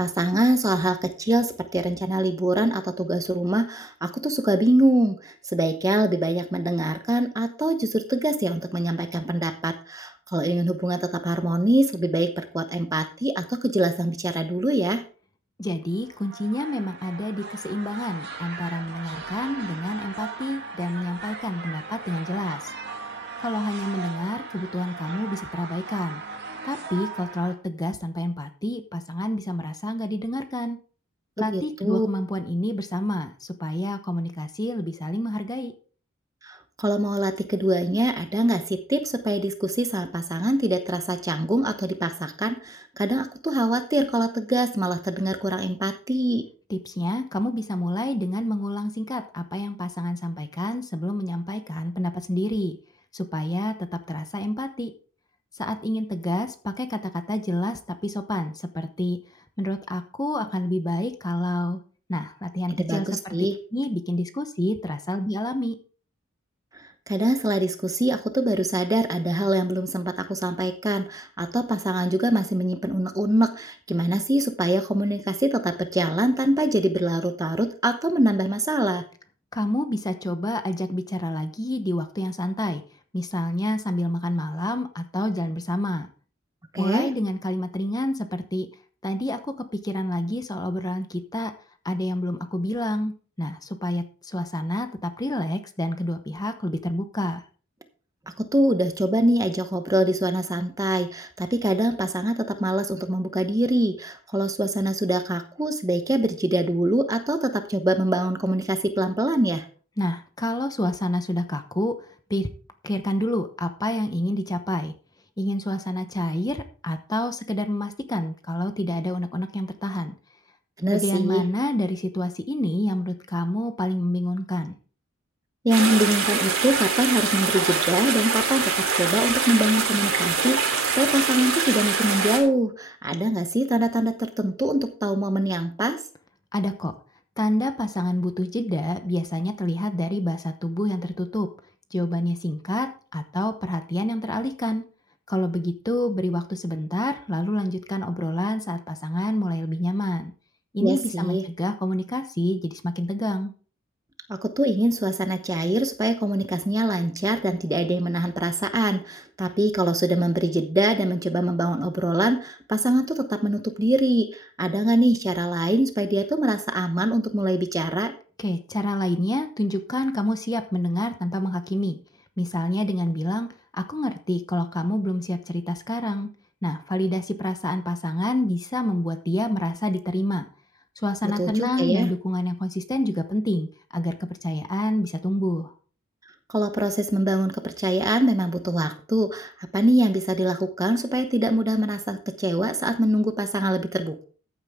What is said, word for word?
Pasangan soal hal kecil seperti rencana liburan atau tugas rumah, aku tuh suka bingung. Sebaiknya lebih banyak mendengarkan atau justru tegas ya untuk menyampaikan pendapat. Kalau ingin hubungan tetap harmonis, lebih baik perkuat empati atau kejelasan bicara dulu ya. Jadi, kuncinya memang ada di keseimbangan antara mendengarkan dengan empati dan menyampaikan pendapat dengan jelas. Kalau hanya mendengar, kebutuhan kamu bisa terabaikan. Tapi kalau terlalu tegas tanpa empati, pasangan bisa merasa nggak didengarkan. Latih Begitu. kedua kemampuan ini bersama, supaya komunikasi lebih saling menghargai. Kalau mau latih keduanya, ada nggak sih tips supaya diskusi sama pasangan tidak terasa canggung atau dipaksakan? Kadang aku tuh khawatir kalau tegas malah terdengar kurang empati. Tipsnya, kamu bisa mulai dengan mengulang singkat apa yang pasangan sampaikan sebelum menyampaikan pendapat sendiri, supaya tetap terasa empati. Saat ingin tegas, pakai kata-kata jelas tapi sopan, seperti menurut aku akan lebih baik kalau... Nah, latihan Ide kecil bagus sih. seperti ini bikin diskusi terasa lebih alami. Kadang setelah diskusi, aku tuh baru sadar ada hal yang belum sempat aku sampaikan, atau pasangan juga masih menyimpan unek-unek. Gimana sih supaya komunikasi tetap berjalan tanpa jadi berlarut-larut atau menambah masalah? Kamu bisa coba ajak bicara lagi di waktu yang santai, misalnya sambil makan malam atau jalan bersama. Mulai Oke? dengan kalimat ringan seperti, tadi aku kepikiran lagi soal obrolan kita, ada yang belum aku bilang. Nah, supaya suasana tetap rileks dan kedua pihak lebih terbuka. Aku tuh udah coba nih ajak ngobrol di suasana santai, tapi kadang pasangan tetap malas untuk membuka diri. Kalau suasana sudah kaku, sebaiknya berjeda dulu atau tetap coba membangun komunikasi pelan-pelan ya. Nah, kalau suasana sudah kaku, pikirkan dulu apa yang ingin dicapai. Ingin suasana cair atau sekedar memastikan kalau tidak ada unek-unek yang tertahan. Bener Bagian sih. mana dari situasi ini yang menurut kamu paling membingungkan? Yang membingungkan itu kapan harus memberi jeda dan kapan tetap coba untuk membangun komunikasi supaya pasangan itu tidak makin menjauh. Ada nggak sih tanda-tanda tertentu untuk tahu momen yang pas? Ada kok. Tanda pasangan butuh jeda biasanya terlihat dari bahasa tubuh yang tertutup, jawabannya singkat, atau perhatian yang teralihkan. Kalau begitu, beri waktu sebentar, lalu lanjutkan obrolan saat pasangan mulai lebih nyaman. Ini Iya bisa sih. mencegah komunikasi jadi semakin tegang. Aku tuh ingin suasana cair supaya komunikasinya lancar dan tidak ada yang menahan perasaan. Tapi kalau sudah memberi jeda dan mencoba membangun obrolan, pasangan tuh tetap menutup diri. Ada nggak nih cara lain supaya dia tuh merasa aman untuk mulai bicara? Oke, cara lainnya, tunjukkan kamu siap mendengar tanpa menghakimi. Misalnya dengan bilang, aku ngerti kalau kamu belum siap cerita sekarang. Nah, validasi perasaan pasangan bisa membuat dia merasa diterima. Suasana Betul juga tenang dan ya. dukungan yang konsisten juga penting agar kepercayaan bisa tumbuh. Kalau proses membangun kepercayaan memang butuh waktu, apa nih yang bisa dilakukan supaya tidak mudah merasa kecewa saat menunggu pasangan lebih terbuka?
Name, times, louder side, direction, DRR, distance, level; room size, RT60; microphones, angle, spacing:
voice 1, 0.0-15.0 31.5-32.1 36.4-46.4 62.8-63.5 67.1-79.0 86.7-87.1 98.4-109.6 120.8-121.4 125.6-136.0 150.8-151.4 154.3-168.1 181.2-182.1 186.5-194.2, right 1 dB, 15° right, 9 dB, 0.9 m, -24 dB
voice 2, 15.6-22.6 23.4-26.2 26.6-30.8 31.4-35.7 46.7-52.8 53.1-54.9 55.6-59.2 59.6-61.8 62.1-63.3 63.7-65.8 79.5-82.8 83.1-86.1 86.8-88.7 89.0-91.5 91.8-93.1 93.4-97.4 110.0-112.5 112.8-114.9 115.4-120.1 120.9-124.7 136.5-136.9 137.4-141.5 141.9-144.8 145.3-150.3 150.7-153.5 168.4-172.0 172.4-176.3 176.6-180.5 181.0-185.7, left 1 dB, 20° left, 9 dB, 0.9 m, -27 dB
sound 1, 15.9-27.5, right 4 dB, 50° right, 2.1 m, -37 dB
sound 2, 125.7-132.4, right 5 dB, 80° right, 2.9 m, -24 dB
14.5 x 8.9 x 3.6 m, 0.40 s
head